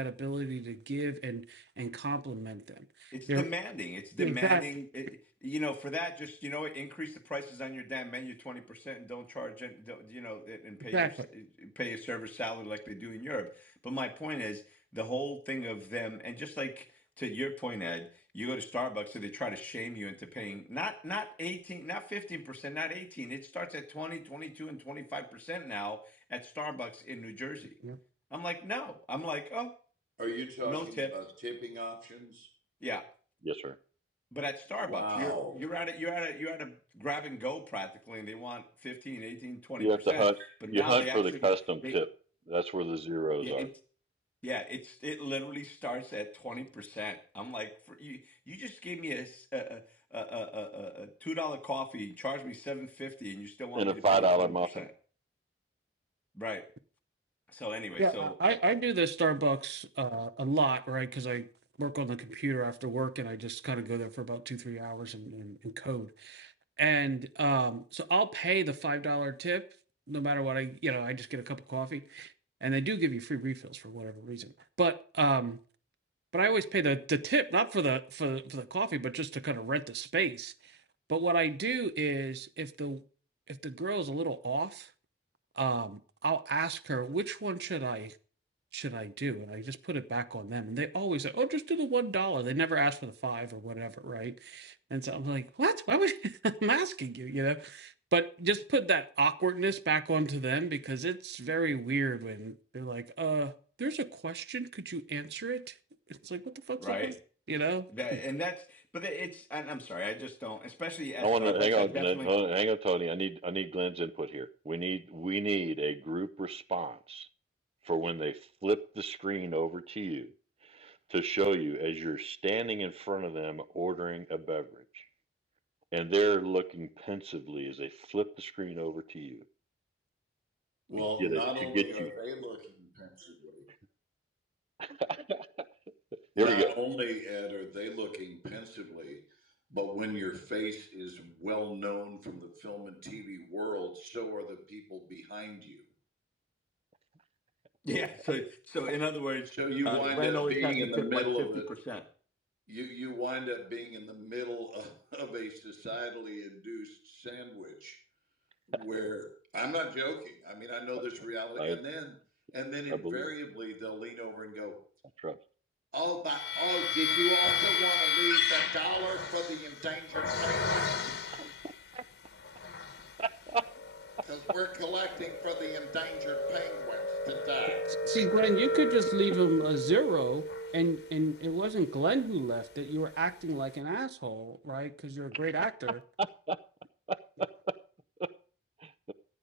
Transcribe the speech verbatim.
ability to give and and compliment them. It's You're, demanding. It's demanding. Exactly. It, you know, for that, just, you know, increase the prices on your damn menu twenty percent and don't charge it, don't, you know, and pay exactly. your, pay a server's salary like they do in Europe. But my point is the whole thing of them, and just like to your point, Ed, you go to Starbucks, so they try to shame you into paying not not eighteen, not fifteen percent, not eighteen. It starts at twenty, twenty-two, and twenty-five percent now at Starbucks in New Jersey. Yeah. I'm like, no. I'm like, oh. Are you talking no tip. about tipping options? Yeah. Yes, sir. But at Starbucks, wow. you're, you're at a, you're at a, you're at a grab and go practically, and they want fifteen, eighteen, twenty percent. You have to hunt, but you hunt for actually, the custom they, tip. That's where the zeros yeah, are. It, yeah, it's it literally starts at twenty percent. I'm like, for you, you just gave me a a a, a, a two dollar coffee, charge me seven fifty, and you still want and me a five dollar muffin. Right. So anyway, yeah, so I, I do the Starbucks uh, a lot, right? Because I work on the computer after work, and I just kind of go there for about two, three hours and, and, and code. And um, so I'll pay the five dollar tip no matter what. I, you know, I just get a cup of coffee, and they do give you free refills for whatever reason. But um, but I always pay the, the tip, not for the for for the coffee, but just to kind of rent the space. But what I do is if the if the girl is a little off, um, I'll ask her, which one should I should I do? And I just put it back on them. And they always say, oh, just do the one dollar. They never ask for the five or whatever, right? And so I'm like, what? Why would you? I'm asking you, you know? But just put that awkwardness back onto them, because it's very weird when they're like, uh, there's a question. Could you answer it? It's like, what the fuck's right? That? You know? That, and that's, but it's, I'm sorry, I just don't, especially as I want to hang on, definitely... hang on, Tony. I need, I need Glenn's input here. We need, we need a group response for when they flip the screen over to you to show you as you're standing in front of them ordering a beverage, and they're looking pensively as they flip the screen over to you. Well, to not it, only are you. they looking pensively. Here Not we go. only, Ed, are they looking pensively, but when your face is well known from the film and T V world, so are the people behind you. Yeah. So, so in other words, so you uh, wind up being in the middle like fifty percent. Of it. You you wind up being in the middle of, of a societally induced sandwich, where I'm not joking. I mean, I know this reality, I, and then and then invariably they'll lean over and go, I trust. Oh, but, oh, did you also want to leave the dollar for the endangered penguins? Because we're collecting for the endangered penguins today. See, Glenn, you could just leave him a zero, and, and it wasn't Glenn who left it. You were acting like an asshole, right? Because you're a great actor.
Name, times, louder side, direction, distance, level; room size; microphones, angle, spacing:
voice 1, 0.0-3.4 4.2-4.6 10.9-11.3 27.8-28.0 58.0-61.5 61.8-66.5 66.8-69.6 70.1-72.3 72.6-74.5 74.8-75.6 76.3-80.5 81.1-83.0 83.5-84.9 85.6-88.1 88.7-103.5 103.8-105.7 106.2-107.1 107.5-107.9 108.1-108.2 178.1-180.5 180.7-186.0, right 3 dB, 70° right, 0.8 m, -31 dB
voice 2, 3.1-5.1 5.4-11.1 11.3-16.9 17.2-27.7 28.3-29.7 30.6-31.1 32.8-33.0 34.3-40.3 40.6-41.4 41.8-42.0 43.4-43.7 44.4-49.8 50.1-54.9 56.3-56.6 57.5-58.6 106.8-107.1 107.9-112.3 147.8-149.5 149.8-151.5 151.9-152.0, left 1 dB, 10° left, 1.3 m, -38 dB
voice 3, 30.2-32.5 34.8-35.5 130.9-132.6 133.0-133.1 136.3-139.2 139.7-145.8 149.6-151.6 152.7-158.0 158.7-159.2 159.5-162.1 162.5-164.7 165.9-171.1 174.2-177.8, equal, 50° right, 3.3 m, -36 dB
voice 4, 33.4-33.8 39.8-40.4 40.7-42.1 42.5-43.7 53.7-54.8 111.2-117.3 117.8-120.3 120.7-125.0 125.9-129.4 131.2-131.4 131.7-132.1 135.3-135.5 136.4-136.7 158.7-158.8 161.6-161.8 162.9-163.3 165.2-165.4 171.4-171.5 171.9-172.0 173.2-173.6 186.2-186.6 187.1-187.7 188.2-188.3 188.8-189.1, right 2 dB, 35° right, 0.5 m, -31 dB
sound 1, 166.3-171.7 172.3-173.1 173.6-182.8, left 4 dB, 65° left, 1.0 m, -33 dB
14.5 x 8.6 x 5.1 m
head